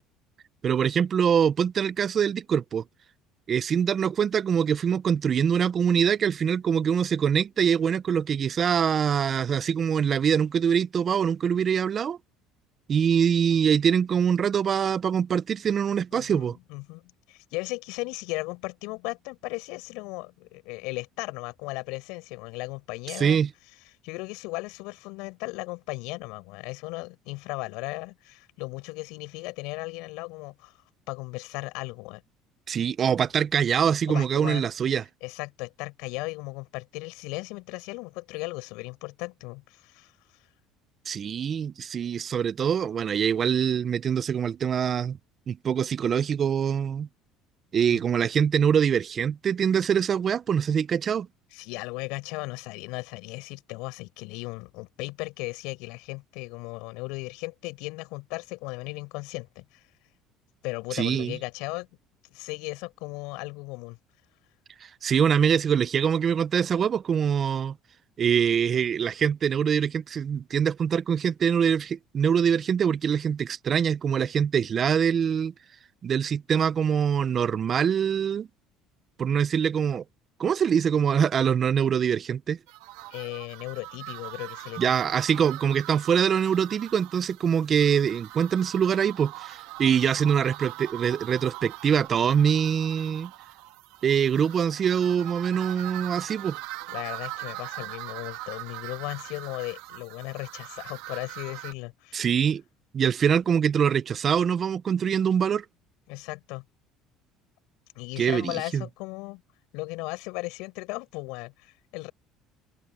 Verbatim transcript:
Pero por ejemplo, ponte en el caso del Discord, po. Eh, sin darnos cuenta como que fuimos construyendo una comunidad que al final como que uno se conecta y hay buenos con los que quizás así como en la vida nunca te hubierais topado, nunca lo hubierais hablado. Y, ahí tienen como un rato para compartir, tienen un espacio, pues. Ujú. Y a veces quizá ni siquiera compartimos cosas tan parecidas, sino como eh, el estar nomás, como la presencia, como en la compañía, weón. Sí, Yo creo que eso igual es súper fundamental, la compañía nomás, weón. A veces uno infravalora lo mucho que significa tener a alguien al lado como para conversar algo, weón. sí, o para estar callado así O como cada uno en la suya. exacto, estar callado y como compartir el silencio mientras hacía algo, me encuentro que algo es súper importante, weón. Sí, sí, sobre todo, bueno, ya igual metiéndose como el tema un poco psicológico, y como la gente neurodivergente tiende a hacer esas weas, pues no sé si hay cachado. Si algo he cachado, no sabría, no sabría decirte vos, es que leí un, un paper que decía que la gente como neurodivergente tiende a juntarse como de manera inconsciente. Pero puta, por lo que he Sí, cachado, sé que eso es como algo común. sí, una amiga de psicología como que me contaba esa wea, pues como eh, la gente neurodivergente se tiende a juntar con gente neurodiverge- neurodivergente porque es la gente extraña, es como la gente aislada del, del sistema como normal, por no decirle como, ¿cómo se le dice como a, a los no neurodivergentes? Eh, neurotípico creo que se les Ya, dice. así como, como que están fuera de lo neurotípico, entonces como que encuentran su lugar ahí, pues. Y yo haciendo una respecti- re- retrospectiva, todos mis eh, grupos han sido más o menos así, pues. La verdad es que me pasa el mismo, como todos mis grupos han sido como de los buenos rechazados, por así decirlo. Sí, y al final como que te lo rechazado nos vamos construyendo un valor. Exacto. Y Qué quizás en bola eso brígido. es como lo que nos hace parecido entre todos, pues weón. El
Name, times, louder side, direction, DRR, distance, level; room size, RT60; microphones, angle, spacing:
voice 1, 0.6-2.8 3.5-12.2 12.9-16.6 23.2-23.5 32.7-35.0 41.1-45.2 45.5-47.1 47.7-51.3 60.9-61.3 64.8-67.8 68.2-75.5 76.0-78.5 79.2-80.0 80.4-82.6 84.8-93.3 94.0-96.6 102.1-102.6 102.9-105.6 108.2-108.8, right 7 dB, 30° right, 0.3 m, -24 dB
voice 2, 16.1-23.4 24.0-30.7 31.1-32.2 34.1-34.7 35.2-40.1 47.9-48.0 51.5-59.8 60.6-61.9 62.3-64.0 83.1-85.0 96.9-102.3 106.1-106.6 108.0-109.4 109.7-112.1, left 25 dB, 75° left, 7.1 m, -36 dB
sound 1, 82.7-101.7, right 19 dB, 85° right, 1.8 m, -41 dB
open air
cardioid pair, 165°, 0 cm